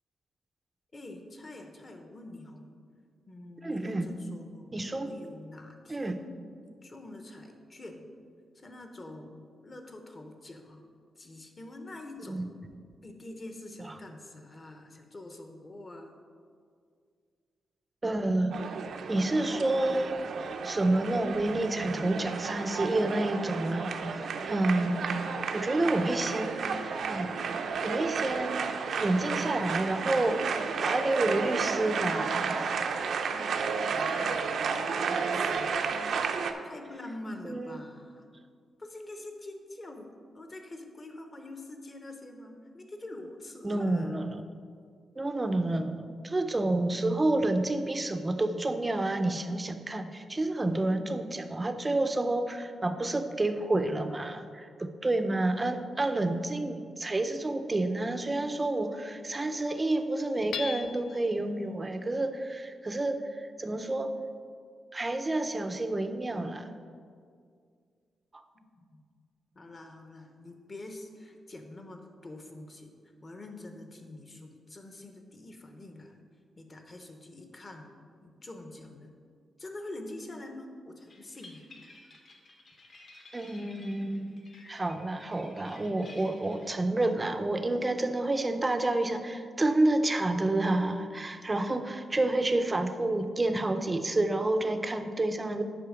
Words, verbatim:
诶，菜呀、菜，我问你哦，嗯，嗯嗯，有人说哦，如果你说，有哪天嗯你中了彩券，像那种乐透头奖哦，几千万那一种，嗯，你第一件事想哇，干啥？想做什么啊？呃，你是说什么那种威力彩头奖三十亿的那一种吗？嗯，我觉得我会先，嗯，我会先冷静下来，然后打给我的律师吧。太不浪漫了嗯，吧？不是应该先尖叫，然后再开始规划环游世界那些吗？明天就裸辞 no no 啦！no no no no no no，这种时候冷静比什么都重要啊！你想想看，其实很多人中奖哦，他最后生活啊不是给毁了吗？不对吗？啊啊，冷静才是重点啊！虽然说我三十亿不是每个人都可以拥有哎，可是可是怎么说，还是要小心为妙啦。好啦好啦，你别讲那么多风险，我要认真的听你说你真心的第一反应啦。你打开手机一看，你中奖了，真的会冷静下来吗？我才不信呢。嗯，好啦好啦，我我我承认啦，我应该真的会先大叫一声“真的假的啦”，然后就会去反复验好几次，然后再看对上那个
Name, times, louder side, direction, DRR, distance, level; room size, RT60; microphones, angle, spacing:
voice 1, 0.9-2.7 3.3-4.8 5.0-6.3 6.6-8.1 8.5-10.8 11.2-12.4 13.0-16.1 33.9-36.0 36.6-38.2 38.8-40.1 40.3-44.3 68.5-69.0 69.5-72.9 73.2-76.2 76.6-77.9 78.2-79.1 79.6-81.6, left 2 dB, 30° left, 4 dB, 0.9 m, -45 dB
voice 2, 3.6-4.1 4.7-5.1 5.9-6.1 12.3-12.5 18.0-18.6 19.1-20.2 20.6-25.2 25.5-28.6 29.0-30.4 30.8-32.7 37.4-37.9 43.6-44.4 45.2-64.1 64.9-66.7 68.3-68.4 83.3-84.4 84.7-95.6, right 2 dB, 20° right, 8 dB, 0.5 m, -29 dB
sound 1, 18.5-36.5, right 5 dB, 70° right, 0.5 m, -32 dB
Hammer / Chink clink, 60.5-61.3, left 7 dB, 90° left, 0.3 m, -37 dB
sound 2, 81.1-86.7, left 2 dB, 45° left, 1.2 m, -54 dB
8.7 x 5.5 x 5.0 m, 2.1 s
wide cardioid pair, 130°, 0 cm